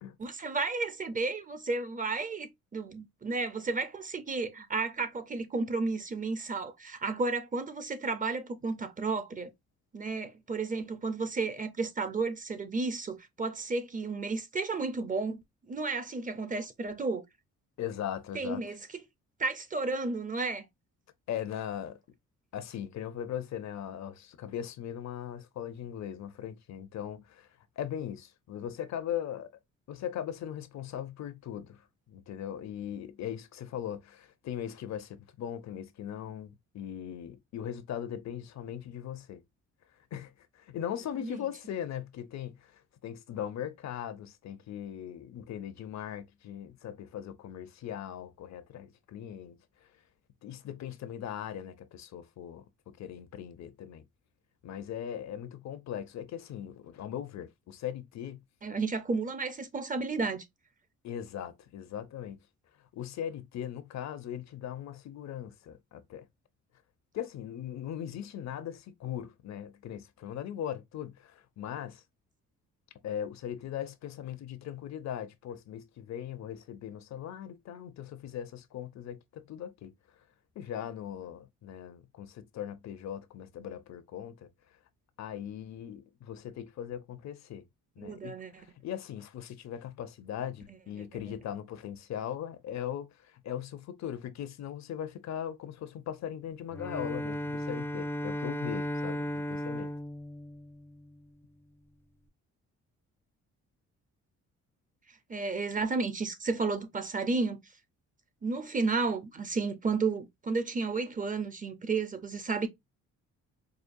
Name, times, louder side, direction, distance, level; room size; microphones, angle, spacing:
voice 1, 0.2-9.5 9.9-17.2 18.3-19.0 19.4-20.7 41.2-41.4 58.6-60.5 88.0-88.6 91.3-91.4 105.3-107.6 108.4-112.7, right 3 dB, 25° right, 0.7 m, -32 dB
voice 2, 17.8-18.8 21.3-22.0 22.5-27.5 27.8-29.5 29.9-39.4 40.1-49.9 50.4-54.0 54.6-58.4 61.0-62.4 62.9-66.3 67.1-72.0 73.0-79.9 80.6-84.5 85.2-87.6 88.0-99.9, left 10 dB, 65° left, 0.7 m, -39 dB
Bowed string instrument, 96.7-101.3, equal, 10° left, 0.3 m, -35 dB
5.0 x 2.2 x 2.6 m
cardioid pair, 90°, 30 cm